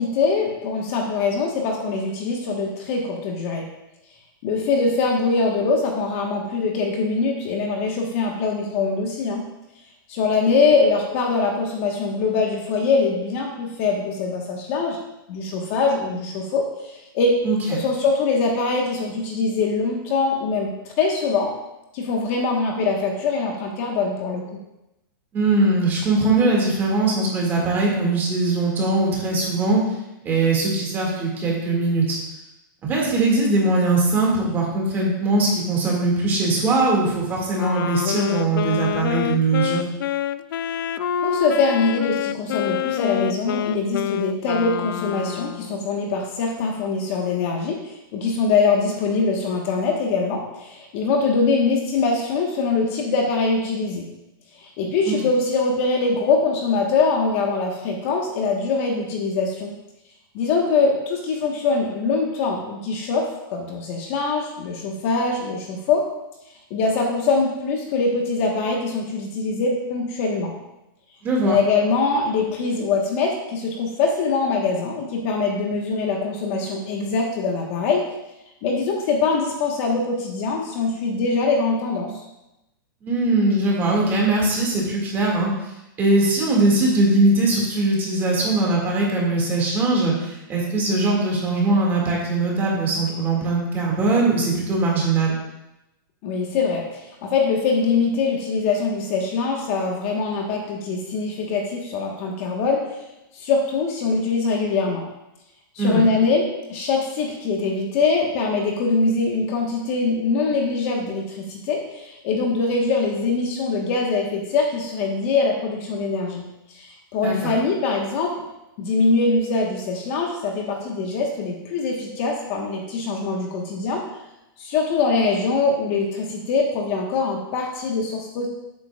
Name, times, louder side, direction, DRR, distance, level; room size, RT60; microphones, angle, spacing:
voice 1, 0.0-3.6 4.4-9.4 10.1-15.0 15.3-17.3 17.7-21.5 21.9-24.4 41.2-54.1 54.6-59.7 60.3-66.0 66.7-70.5 71.4-78.0 78.6-82.1 96.2-103.0 103.3-105.0 105.7-116.4 116.7-118.3 118.8-124.0 124.6-128.5, left 4 dB, 35° left, 0 dB, 1.3 m, -23 dB
voice 2, 17.4-17.8 25.3-29.8 30.2-32.2 32.8-39.8 55.1-55.2 71.2-71.6 83.0-85.5 86.0-95.4 105.8-106.1 117.2-117.5, right 2 dB, 15° right, -3 dB, 2.1 m, -21 dB
Wind instrument woodwind instrument, 37.5-45.8, left 10 dB, 65° left, 0.4 m, -27 dB
12.5 x 8.5 x 2.4 m, 0.92 s
supercardioid pair, 170°, 12 cm